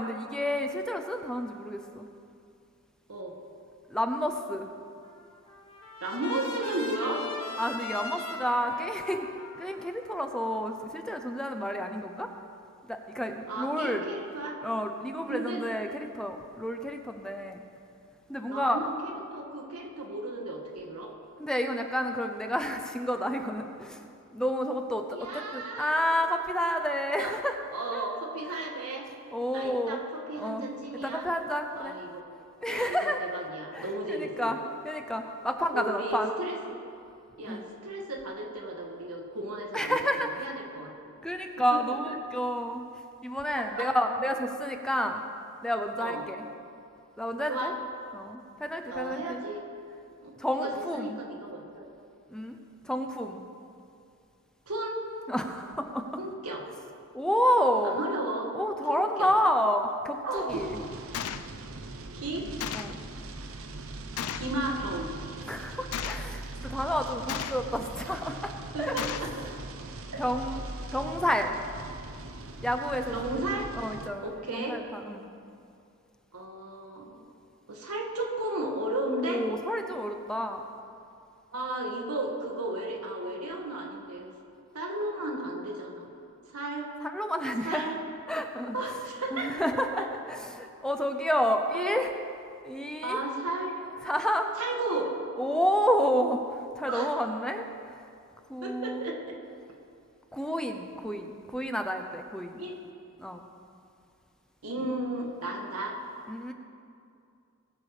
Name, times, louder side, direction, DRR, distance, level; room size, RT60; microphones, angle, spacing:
voice 1, 0.0-2.1 3.9-4.7 7.6-9.3 9.6-12.3 12.9-14.1 14.6-17.6 18.3-18.8 21.4-27.6 27.9-28.1 29.3-30.0 30.4-30.7 31.0-31.9 32.6-33.2 33.7-34.6 34.8-36.3 37.5-37.6 39.7-40.3 41.2-42.8 43.2-45.2 45.6-46.4 47.2-47.7 48.1-49.4 50.4-51.2 52.3-52.6 52.8-53.4 55.3-56.1 57.1-58.0 58.5-60.8 62.7-63.0 65.5-68.5 68.8-69.0 70.2-70.6 70.9-71.6 72.6-73.3 73.8-75.2 79.3-80.6 87.0-87.9 88.3-88.8 89.3-92.1 92.6-93.2 94.0-94.6 95.4-96.4 96.8-97.7 98.5-99.0 100.3-102.6 103.2-103.4 106.3-106.5, equal, 5° left, 5 dB, 0.6 m, -30 dB
Trumpet, 5.0-11.2, left 2 dB, 25° left, 2.1 m, -41 dB
voice 2, 6.0-7.3 13.5-14.6 15.3-15.6 18.5-21.1 25.1-26.2 27.2-27.3 27.7-29.1 29.5-31.3 31.7-32.2 32.7-34.5 35.7-36.8 37.4-40.9 41.7-42.2 43.6-43.9 46.0-46.2 47.5-47.7 48.9-49.6 50.2-51.9 54.7-55.0 56.2-56.6 57.8-59.3 60.2-60.6 62.1-62.5 64.3-65.1 68.7-69.5 73.1-73.7 74.2-74.8 76.3-77.2 77.7-79.4 81.5-84.3 84.7-86.1 86.5-86.9 87.6-88.0 88.7-89.5 90.0-90.1 91.7-92.0 93.0-93.9 94.6-95.1 96.9-97.1 98.6-99.4 102.6-102.8 104.6-106.0, right 2 dB, 85° right, 0 dB, 1.9 m, -34 dB
sound 1, 60.5-74.1, right 2 dB, 65° right, 0.9 m, -41 dB
Gunshot gunfire, 61.1-61.5 62.6-63.0 64.2-64.6 65.9-66.3 67.3-67.8 69.0-69.4, left 9 dB, 85° left, 0.5 m, -35 dB
20.0 x 6.8 x 4.9 m, 2.4 s
head